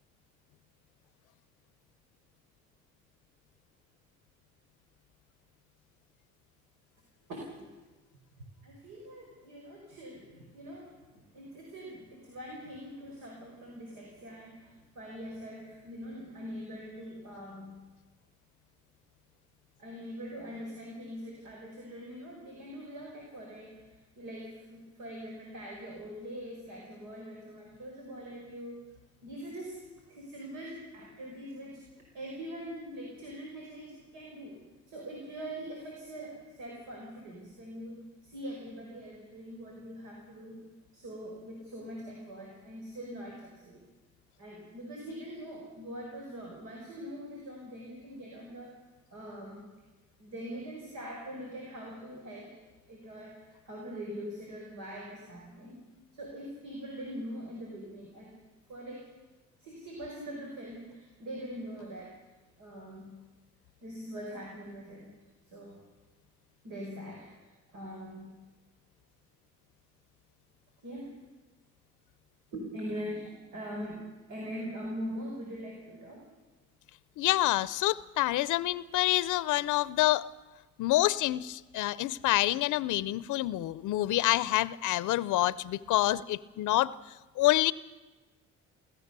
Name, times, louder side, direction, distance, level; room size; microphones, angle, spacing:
voice 1, 8.6-17.8 19.8-28.8 29.2-29.8 30.1-31.8 32.1-34.6 34.9-43.8 44.4-48.7 49.1-49.7 50.2-52.6 52.9-55.9 56.1-58.4 58.7-59.1 59.6-62.2 62.6-63.2 63.8-65.1 65.5-65.8 66.6-68.4 70.8-71.1 72.5-76.2, equal, 85° right, 4.7 m, -43 dB
voice 2, 77.2-80.3 80.8-86.9 87.4-87.7, left 16 dB, 85° left, 0.6 m, -27 dB
28.0 x 14.0 x 6.8 m
cardioid pair, 90°, 30 cm